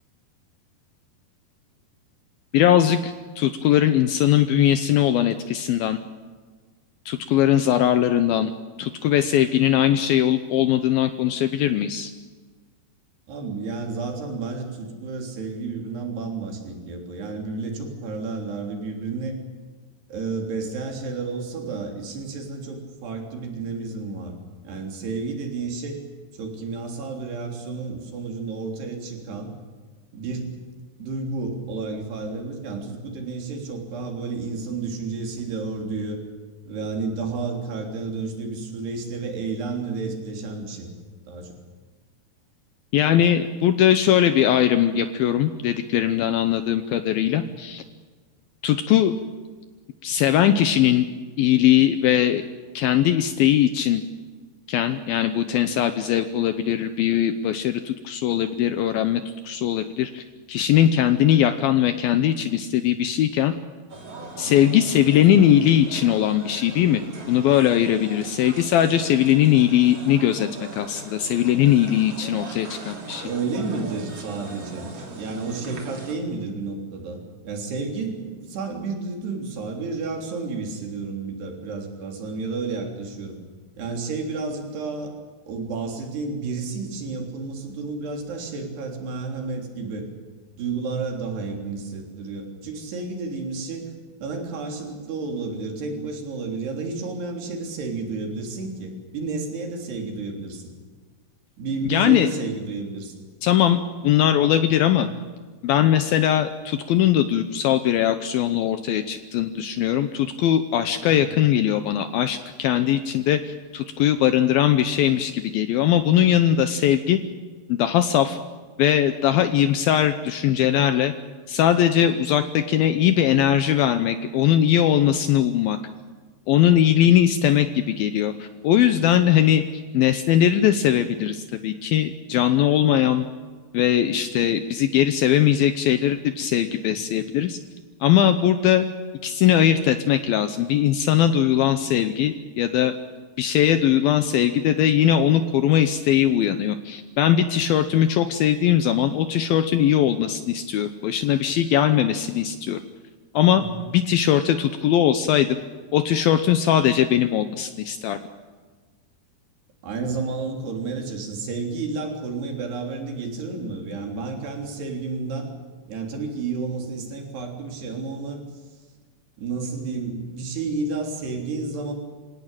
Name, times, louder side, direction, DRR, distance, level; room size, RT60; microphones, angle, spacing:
voice 1, 2.5-6.0 7.1-8.5 8.8-12.1 42.9-47.8 48.6-49.1 50.0-51.1 51.4-52.4 52.7-54.0 54.7-63.5 64.4-67.0 67.3-73.3 101.9-102.3 103.4-105.1 105.6-117.2 117.7-118.4 118.8-121.1 121.5-125.8 126.5-129.6 129.9-133.3 133.7-137.6 138.0-138.8 139.2-142.9 143.4-152.8 153.3-153.6 153.9-155.5 155.9-158.2, left 11 dB, 75° left, 9 dB, 2.5 m, -20 dB
voice 2, 13.3-19.4 20.1-24.3 24.6-26.0 26.3-29.5 30.1-30.5 31.0-36.2 36.7-40.9 41.3-41.6 47.1-47.3 73.2-83.4 83.8-85.1 85.5-90.1 90.6-93.9 94.2-100.7 101.6-103.1 104.9-105.1 111.0-111.2 153.5-153.7 159.8-165.5 165.9-168.4 169.4-171.9, right 4 dB, 80° right, 2 dB, 5.5 m, -31 dB
sound 1, 63.9-76.1, right 2 dB, 40° right, 3.6 m, -40 dB
26.5 x 17.5 x 9.0 m, 1.4 s
omnidirectional pair, 4.7 m